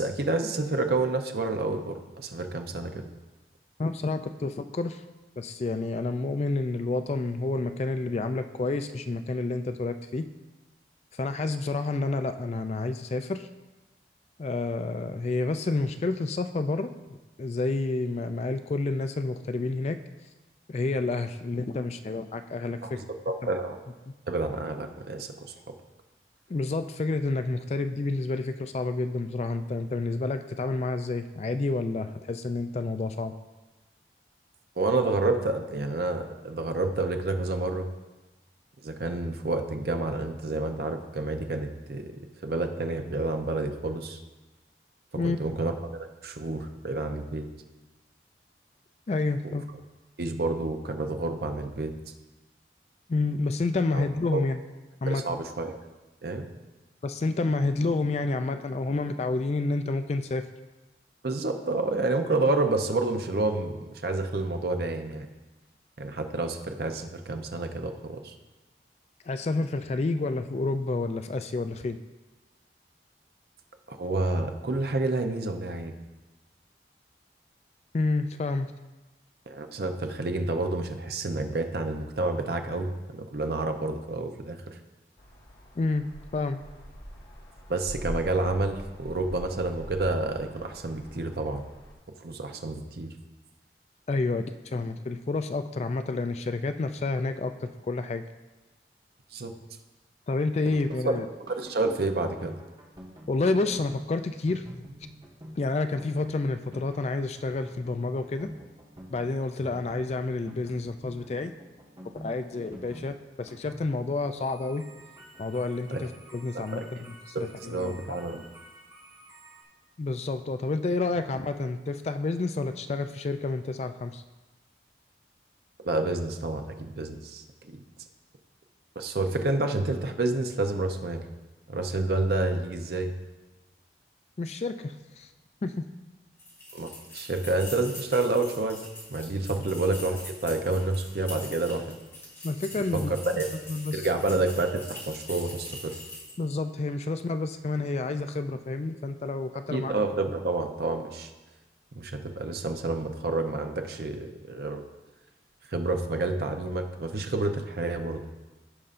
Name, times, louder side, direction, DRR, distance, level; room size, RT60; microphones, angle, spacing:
voice 1, 0.0-3.0 22.8-23.8 24.3-25.5 34.8-37.9 38.8-44.2 45.2-47.5 50.2-51.9 53.9-54.0 54.3-54.4 55.1-55.8 56.2-56.5 61.2-65.3 66.0-68.3 73.9-76.0 79.5-84.6 87.7-91.6 92.2-93.1 99.3-99.5 101.1-102.5 115.9-116.0 116.5-116.9 117.3-118.5 125.8-127.8 129.0-131.2 131.7-133.1 136.7-138.8 139.1-141.9 142.9-143.0 143.4-143.5 143.9-145.9 149.7-151.3 151.9-154.8 155.7-158.2, right 2 dB, 60° right, 6 dB, 0.7 m, -29 dB
voice 2, 3.8-5.0 5.4-10.3 11.1-13.5 14.4-16.9 17.4-20.0 20.7-23.0 23.4-23.5 26.5-33.3 45.2-45.4 49.1-49.6 53.1-54.6 55.0-55.2 57.0-60.5 69.3-72.0 77.9-78.7 85.8-86.0 86.3-86.6 94.1-98.2 100.3-101.2 103.3-104.6 105.6-108.5 109.1-111.5 112.1-114.8 115.4-116.8 117.4-118.2 120.0-124.2 134.4-135.3 135.6-135.8 142.4-143.4 143.7-144.1 146.4-149.9, left 3 dB, 35° left, 9 dB, 0.3 m, -29 dB
sound 1, 85.2-91.9, equal, 75° left, 1.5 m, -43 dB
Playground Runaround, 100.7-119.6, equal, 25° right, 1.4 m, -47 dB
sound 2, 136.4-146.5, left 1 dB, 15° left, 2.2 m, -43 dB
16.0 x 5.5 x 2.6 m, 1.1 s
head